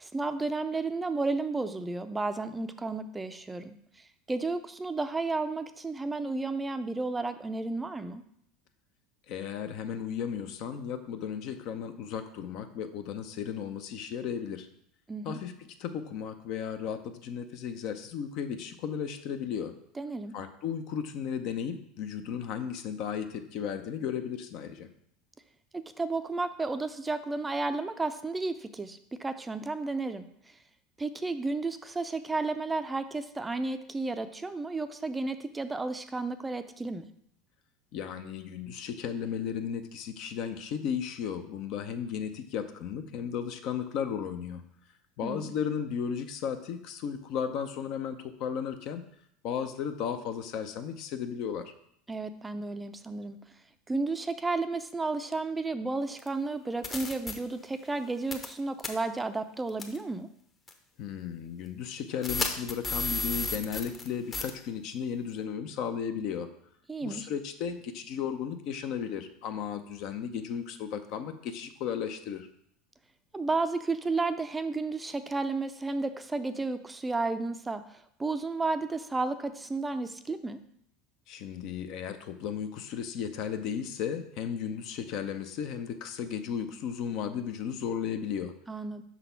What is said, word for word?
Sınav dönemlerinde moralim bozuluyor. Bazen unutkanlık da yaşıyorum. Gece uykusunu daha iyi almak için hemen uyuyamayan biri olarak önerin var mı? Eğer hemen uyuyamıyorsan yatmadan önce ekrandan uzak durmak ve odanın serin olması işe yarayabilir. Hı hı. Hafif bir kitap okumak veya rahatlatıcı nefes egzersizi uykuya geçişi kolaylaştırabiliyor. Denerim. Farklı uyku rutinleri deneyip vücudunun hangisine daha iyi tepki verdiğini görebilirsin ayrıca. Ya, kitap okumak ve oda sıcaklığını ayarlamak aslında iyi fikir. Birkaç yöntem denerim. Peki gündüz kısa şekerlemeler herkeste aynı etkiyi yaratıyor mu yoksa genetik ya da alışkanlıklar etkili mi? Yani gündüz şekerlemelerinin etkisi kişiden kişiye değişiyor. Bunda hem genetik yatkınlık hem de alışkanlıklar rol oynuyor. Hmm. Bazılarının biyolojik saati kısa uykulardan sonra hemen toparlanırken bazıları daha fazla sersemlik hissedebiliyorlar. Evet, ben de öyleyim sanırım. Gündüz şekerlemesine alışan biri bu alışkanlığı bırakınca vücudu tekrar gece uykusunda kolayca adapte olabiliyor mu? Hmm, gündüz şekerlemesini bırakan biri genellikle birkaç gün içinde yeni düzene uyum sağlayabiliyor. Bu İyiymiş. süreçte geçici yorgunluk yaşanabilir ama düzenli gece uykusuna odaklanmak geçici kolaylaştırır. Bazı kültürlerde hem gündüz şekerlemesi hem de kısa gece uykusu yaygınsa bu uzun vadede sağlık açısından riskli mi? Şimdi eğer toplam uyku süresi yeterli değilse hem gündüz şekerlemesi hem de kısa gece uykusu uzun vadede vücudu zorlayabiliyor. Anladım.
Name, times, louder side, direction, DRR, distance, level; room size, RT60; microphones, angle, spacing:
voice 1, 0.0-8.2 15.1-15.4 20.0-20.3 25.7-30.3 31.0-37.1 45.2-45.6 52.1-53.4 53.9-60.3 66.9-67.3 73.3-80.6 88.7-89.0, right 3 dB, 15° right, 10 dB, 0.4 m, -32 dB
voice 2, 9.3-14.7 15.2-15.5 15.8-19.7 20.3-24.9 37.9-44.6 45.2-49.0 49.4-51.7 61.0-66.5 67.0-72.5 81.3-88.5, left 7 dB, 55° left, 9 dB, 0.6 m, -35 dB
sound 1, 56.2-56.3 56.8-57.3 58.3-58.5 58.8-58.9 59.8-60.0 60.7-60.8 62.2-64.1 64.3-64.5, left 3 dB, 30° left, 0.9 m, -32 dB
5.6 x 4.0 x 4.5 m, 0.70 s
hypercardioid pair, 75°, 0 cm